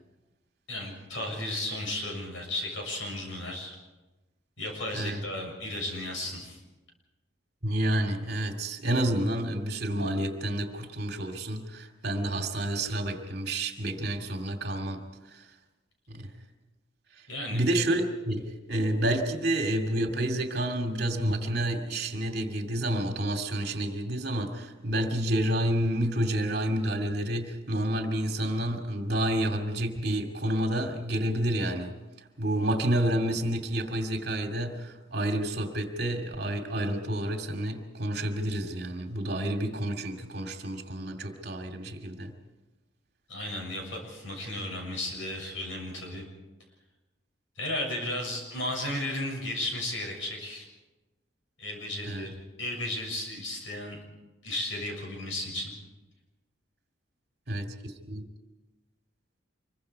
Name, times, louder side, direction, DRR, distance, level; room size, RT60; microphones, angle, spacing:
voice 1, 0.7-3.7 4.6-6.6 17.3-17.6 43.3-46.3 47.6-50.7 51.6-54.0 54.4-55.7, left 1 dB, 75° left, 2 dB, 6.9 m, -34 dB
voice 2, 7.6-15.0 16.1-16.3 17.5-31.9 32.4-42.3 52.0-52.3 57.5-58.2, right 1 dB, 50° right, 4 dB, 2.5 m, -29 dB
26.0 x 23.0 x 4.7 m, 1.1 s
head